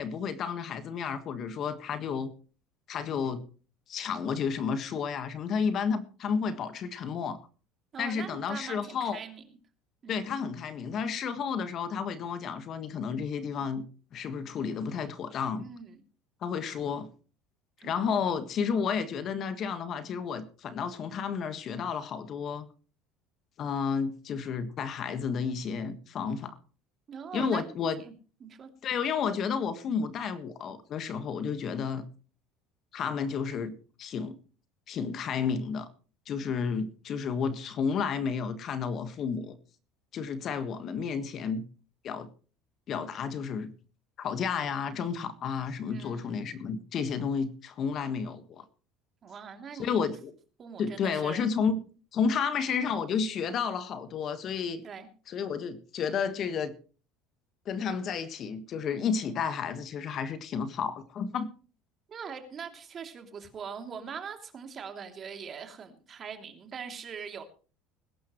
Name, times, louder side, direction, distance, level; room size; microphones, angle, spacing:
voice 1, 0.0-2.3 2.9-3.4 3.9-7.4 8.0-9.2 10.1-13.8 14.1-15.7 16.4-17.1 17.8-22.7 23.6-26.6 27.3-28.0 28.8-32.0 32.9-34.3 34.9-35.9 36.3-39.6 40.1-41.6 42.0-42.3 42.9-43.7 44.2-48.6 49.8-50.3 50.8-51.8 52.1-54.8 55.3-56.7 57.6-61.5, left 6 dB, 45° left, 1.5 m, -31 dB
voice 2, 7.9-9.4 10.0-10.1 15.6-16.0 17.8-17.9 27.1-28.1 28.4-28.7 45.9-46.5 49.2-50.1 50.6-51.5 54.8-55.1 62.1-67.4, right 6 dB, 35° right, 2.9 m, -42 dB
21.0 x 11.0 x 3.1 m
supercardioid pair, 100°, 0 cm